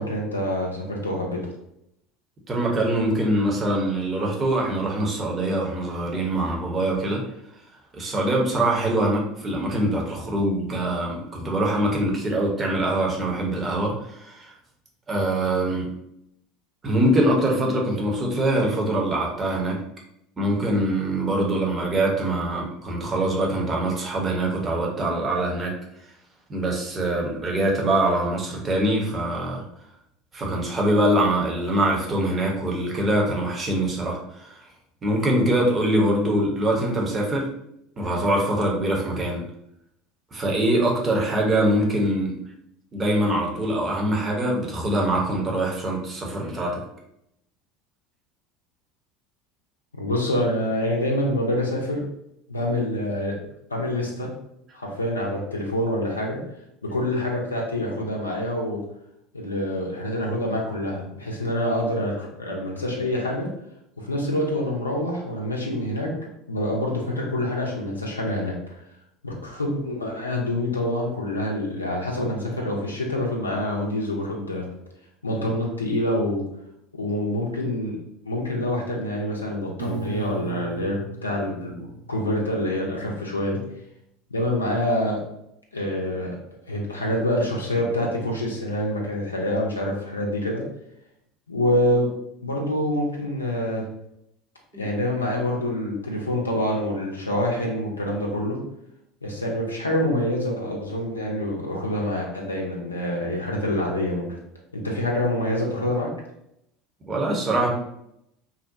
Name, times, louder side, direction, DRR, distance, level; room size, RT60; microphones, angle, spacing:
voice 1, 0.0-1.4 49.9-52.0 52.5-53.3 53.7-54.3 54.7-56.4 56.9-58.8 59.3-63.5 64.0-66.1 66.5-68.5 69.2-74.6 75.2-76.4 76.9-78.0 78.2-83.6 84.3-85.2 85.7-86.3 86.7-90.6 91.5-92.1 92.4-93.9 94.7-98.6 99.2-104.4 104.7-106.1, left 1 dB, 90° left, -1 dB, 0.5 m, -26 dB
voice 2, 2.5-7.3 7.9-14.5 15.1-15.9 16.8-19.8 20.4-25.7 26.5-29.6 30.3-34.6 35.0-37.5 38.0-39.4 40.3-42.4 42.9-46.8 94.7-94.9 107.0-107.7, right 1 dB, 25° right, -1 dB, 0.8 m, -23 dB
Piano, 79.8-82.7, right 4 dB, 75° right, 0.6 m, -36 dB
2.7 x 2.1 x 2.5 m, 0.79 s
figure-of-eight pair, 70°, 0 cm